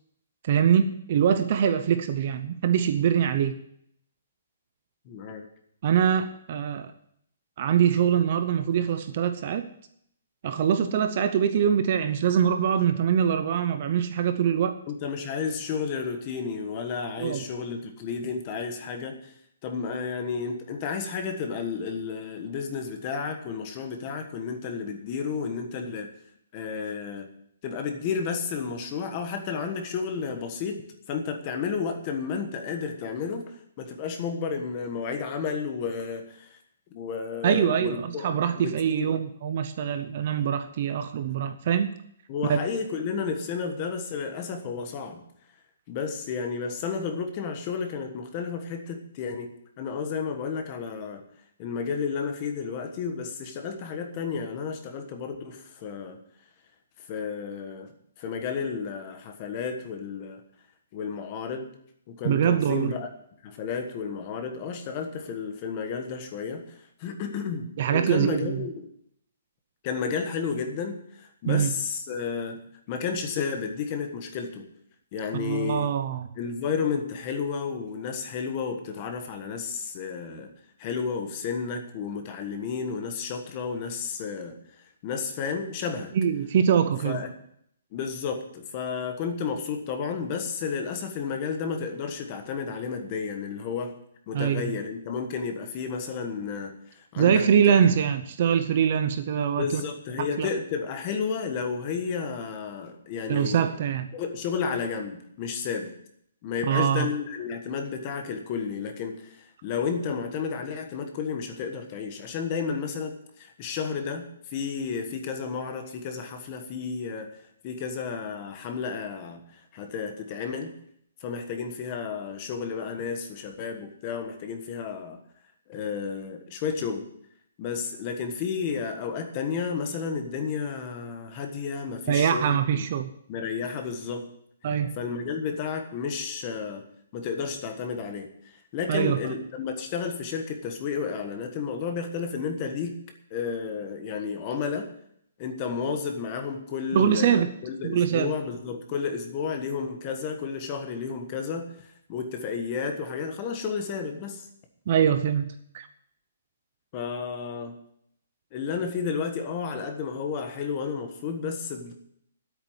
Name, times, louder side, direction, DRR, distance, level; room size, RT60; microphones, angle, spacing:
voice 1, 0.4-3.6 5.8-6.9 7.6-9.6 10.4-14.8 17.2-17.4 37.4-42.0 42.5-42.6 62.2-62.9 67.8-68.6 71.5-71.7 75.3-76.3 86.1-87.2 94.3-94.8 97.2-99.8 100.2-100.5 103.3-104.1 106.7-107.1 132.1-133.1 134.6-134.9 138.9-139.2 146.9-147.5 147.8-148.3 154.9-155.5 155.7-155.9, right 8 dB, 35° right, 10 dB, 0.7 m, -23 dB
voice 2, 5.0-5.5 14.9-19.3 19.6-26.1 26.5-27.3 27.6-36.6 36.9-38.3 38.5-39.1 42.3-45.2 45.9-49.5 49.8-51.2 51.6-56.2 57.0-57.9 58.2-60.4 60.9-61.7 62.1-63.1 63.4-68.9 69.8-72.6 72.9-74.7 75.1-75.9 76.4-80.5 80.8-84.6 85.0-86.1 87.0-87.3 87.9-93.9 94.3-97.4 99.6-103.6 104.1-105.9 106.4-120.7 121.2-125.2 125.7-127.1 127.6-132.8 133.3-134.3 134.7-136.8 137.1-143.0 143.3-144.9 145.4-154.5 156.9-157.8 158.5-161.9, left 6 dB, 20° left, 6 dB, 1.4 m, -32 dB
9.7 x 8.7 x 9.5 m, 0.70 s
hypercardioid pair, 180°, 0 cm